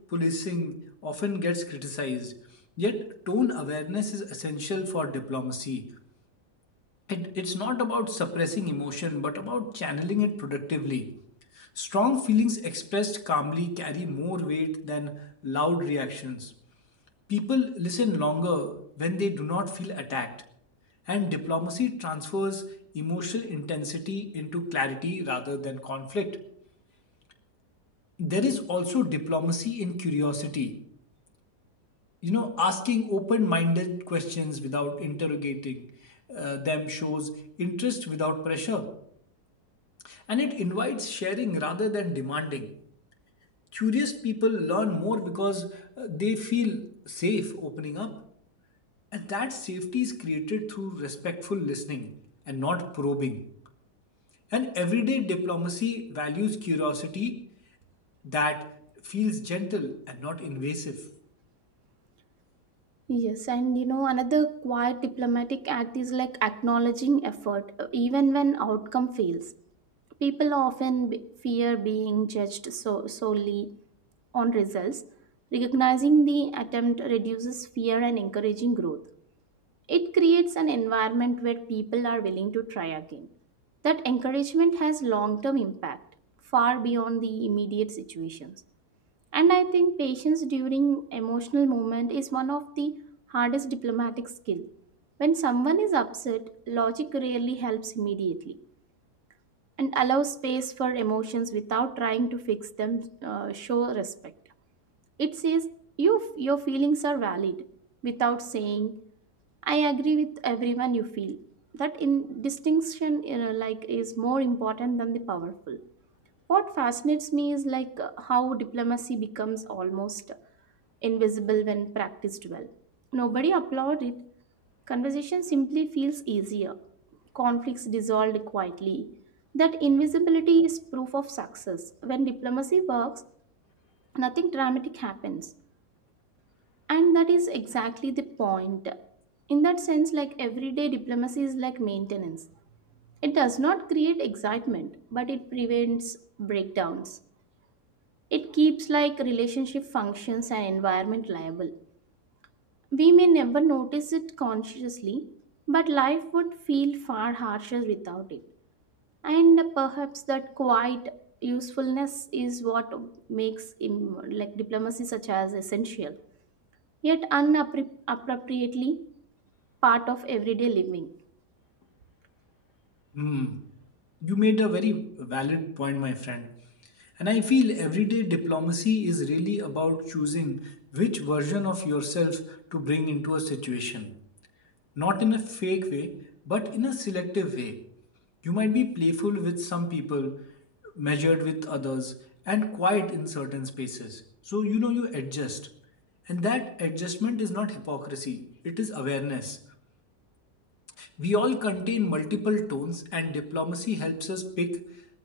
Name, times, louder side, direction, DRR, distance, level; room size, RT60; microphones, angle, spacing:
voice 1, 0.1-0.8 1.0-2.3 2.8-3.0 3.3-5.8 7.1-11.1 11.6-16.5 17.3-20.3 21.1-22.6 22.9-26.3 28.2-30.7 32.2-35.8 36.3-37.3 37.6-38.9 40.0-42.7 43.7-48.1 49.1-52.1 52.5-53.4 54.5-57.3 58.2-58.6 59.0-61.0 173.1-173.6 174.2-176.5 177.2-184.1 185.0-186.1 186.5-187.8 188.4-190.3 191.0-192.1 192.5-194.2 194.5-195.6 196.3-199.6 201.0-204.7, left 3 dB, 80° left, 5 dB, 2.8 m, -28 dB
voice 2, 63.1-69.5 70.2-73.7 74.3-75.0 75.5-79.0 79.9-83.3 83.8-86.0 86.5-88.5 89.3-93.0 93.3-94.7 95.2-98.6 99.8-104.1 105.2-105.7 106.0-107.6 108.0-109.0 109.6-111.4 111.7-115.8 116.5-120.4 121.0-122.7 123.1-124.2 124.9-126.7 127.3-129.1 129.5-133.2 134.1-135.5 136.9-139.0 139.5-142.4 143.2-147.2 148.3-151.7 152.9-155.2 155.7-158.4 159.2-161.2 161.4-166.2 167.0-169.0 169.8-171.1, right 5 dB, 55° right, 10 dB, 1.1 m, -26 dB
19.0 x 14.0 x 5.3 m, 0.65 s
omnidirectional pair, 1.8 m